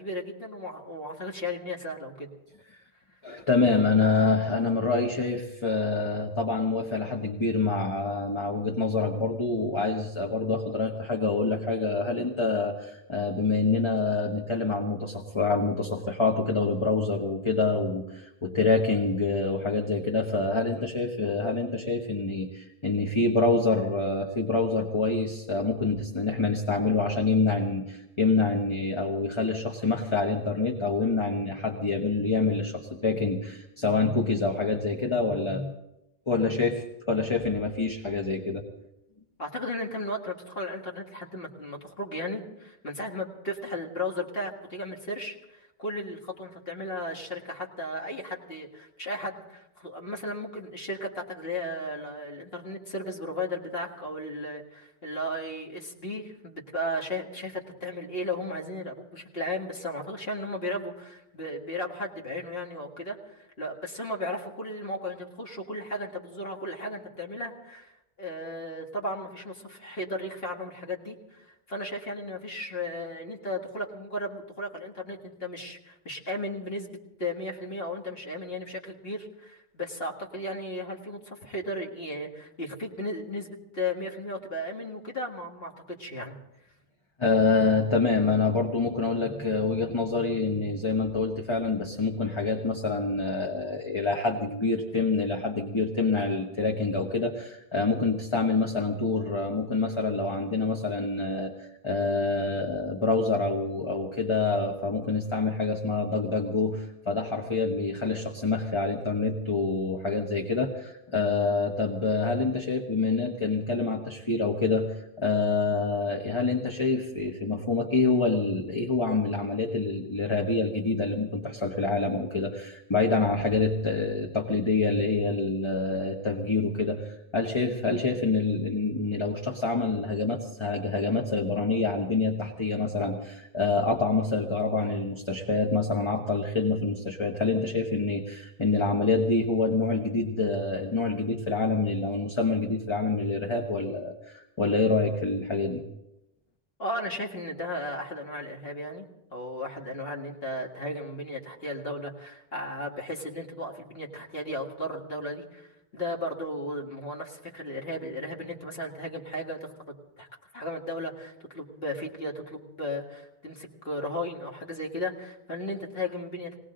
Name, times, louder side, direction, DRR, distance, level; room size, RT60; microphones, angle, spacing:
voice 1, 0.0-2.3 39.4-67.9 68.2-86.4 146.8-149.1 149.3-160.3 160.5-166.6, left 1 dB, 70° left, 0 dB, 2.2 m, -35 dB
voice 2, 3.2-35.7 36.3-38.6 87.2-145.8, left 3 dB, 30° left, 2 dB, 1.1 m, -26 dB
21.0 x 18.0 x 3.8 m, 0.88 s
omnidirectional pair, 1.0 m